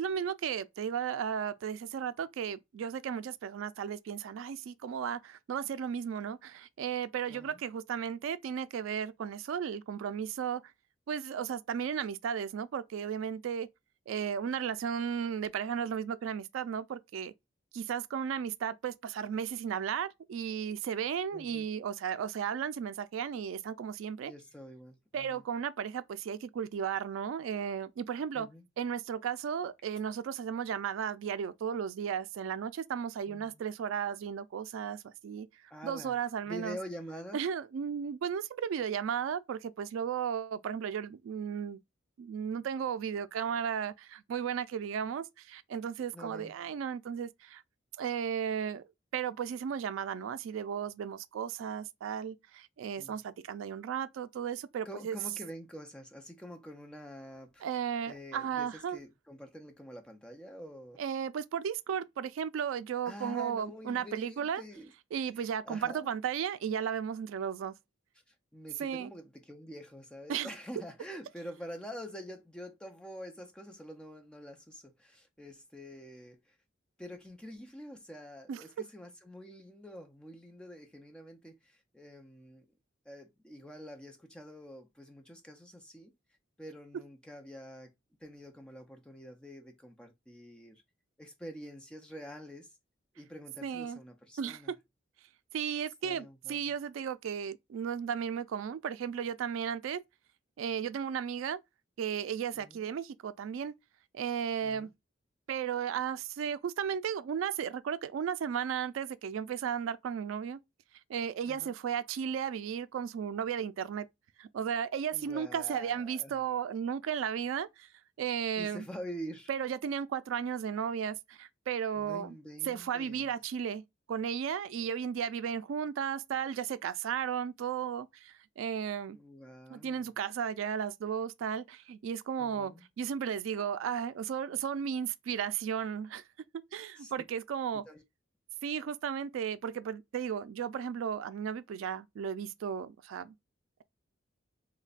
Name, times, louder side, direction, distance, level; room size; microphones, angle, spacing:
voice 1, 0.0-10.6 11.1-13.7 14.1-17.3 17.7-24.3 25.1-28.5 28.8-35.5 35.8-36.8 37.3-41.8 42.2-47.6 48.0-48.8 49.1-55.2 57.6-59.0 61.0-64.6 65.1-67.7 68.8-69.1 70.3-70.5 78.5-78.6 93.6-94.0 94.4-94.6 95.5-100.0 100.6-101.6 102.0-103.7 104.1-104.9 105.5-110.6 111.1-114.1 114.4-117.9 118.2-118.8 119.5-122.3 122.6-123.8 124.1-129.2 129.7-136.2 136.7-137.8 138.6-143.3, right 8 dB, 85° right, 0.3 m, -35 dB
voice 2, 7.3-7.6 21.3-21.7 24.2-25.4 28.3-28.7 33.3-33.6 35.7-36.2 36.5-37.5 46.1-46.5 53.0-53.2 54.8-57.7 58.0-61.0 63.1-64.9 65.4-66.1 68.3-76.6 77.0-82.7 83.1-86.1 86.6-90.8 91.2-92.7 93.2-94.8 96.0-96.6 102.5-102.8 104.6-104.9 111.5-111.7 115.1-116.4 118.6-119.5 121.9-123.3 129.1-130.0 132.4-132.9 137.0-137.1 137.7-138.0, equal, 5° left, 0.5 m, -47 dB
3.2 x 2.1 x 3.9 m
head